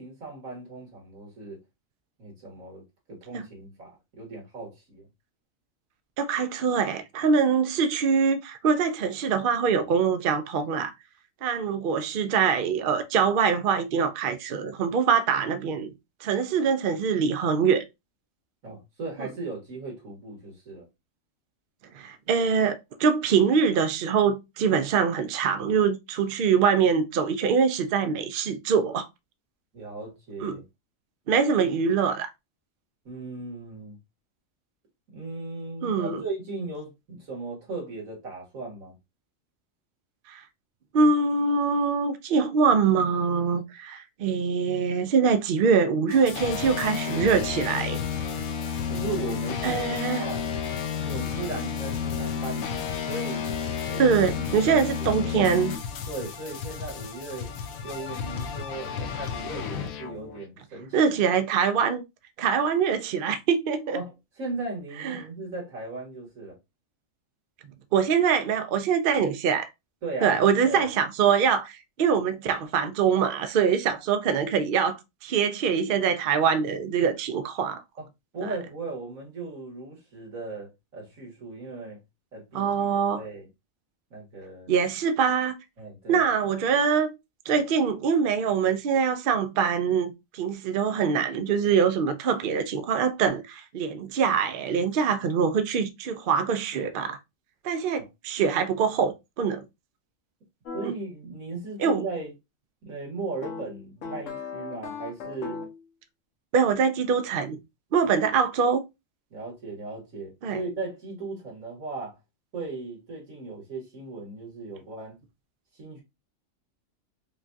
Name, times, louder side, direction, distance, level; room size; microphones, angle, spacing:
voice 1, 0.0-1.6 2.2-5.1 18.6-20.9 29.7-30.6 33.1-34.0 35.1-39.0 48.9-50.4 51.0-53.5 53.9-55.1 56.1-57.5 57.8-61.1 63.9-66.6 70.0-70.9 78.0-78.1 78.3-82.0 82.3-83.5 84.1-84.8 85.8-86.3 98.0-98.1 100.7-102.3 102.8-105.6 108.0-108.1 109.3-112.2 112.5-115.2 115.7-116.0, right 3 dB, 85° right, 2.1 m, -37 dB
voice 2, 6.2-10.9 11.4-15.9 16.2-17.8 21.9-29.1 30.4-30.6 31.3-32.3 35.8-36.2 40.3-40.4 40.9-48.0 49.6-50.3 54.0-55.8 60.9-62.0 62.4-64.0 65.0-65.2 67.9-69.7 70.2-77.8 82.5-83.2 84.7-85.5 86.1-87.1 87.5-97.2 97.6-99.6 100.8-100.9 101.8-102.0 106.5-107.6 107.9-108.8 110.4-110.6, right 6 dB, 60° right, 0.6 m, -24 dB
sound 1, 46.1-60.4, left 7 dB, 90° left, 1.1 m, -31 dB
sound 2, 100.6-100.9 103.4-105.8, left 5 dB, 70° left, 1.2 m, -37 dB
5.0 x 2.3 x 2.6 m
omnidirectional pair, 1.4 m